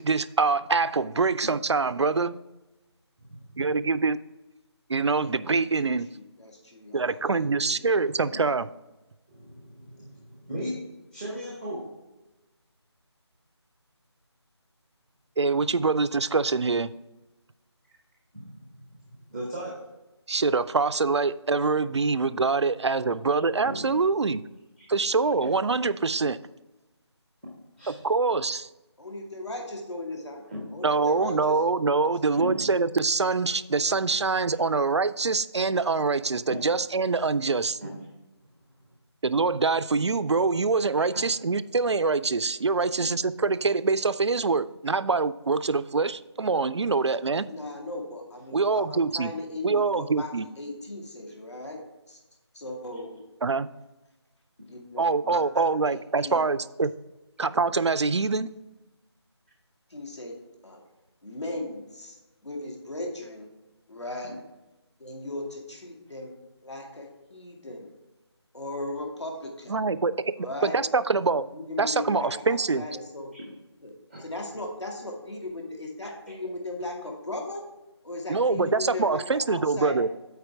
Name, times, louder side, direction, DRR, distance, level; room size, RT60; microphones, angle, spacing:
voice 1, 0.0-2.4 3.6-4.2 4.9-6.1 6.9-8.7 15.4-16.9 20.3-24.4 24.9-26.4 27.9-28.7 30.8-37.8 39.2-47.5 48.5-49.3 49.6-50.5 53.4-53.7 55.0-56.9 57.4-58.5 69.7-70.1 70.6-71.4 71.8-72.8 78.3-80.1, right 4 dB, 75° right, 14 dB, 0.4 m, -24 dB
voice 2, 5.1-5.6 6.1-7.8 29.0-30.4 30.7-31.5 32.0-32.2 47.4-50.3 50.6-52.2 52.5-53.2 54.7-56.4 59.9-60.3 60.6-60.8 61.2-62.2 62.4-63.5 63.9-64.3 65.0-66.3 66.6-67.9 68.5-69.7 70.4-70.8 71.5-73.3 73.8-73.9 74.2-77.6 78.0-80.1, left 2 dB, 75° left, 1 dB, 2.2 m, -37 dB
voice 3, 9.3-10.7 11.1-11.8 18.3-18.5 19.3-19.8 23.6-23.7 24.8-24.9 27.8-28.0 30.5-30.6 32.4-32.6 37.8-37.9 73.3-73.4 74.1-74.2 74.5-74.6, equal, ahead, -4 dB, 0.5 m, -36 dB
8.1 x 4.6 x 4.7 m, 1.1 s
figure-of-eight pair, 160°, 15 cm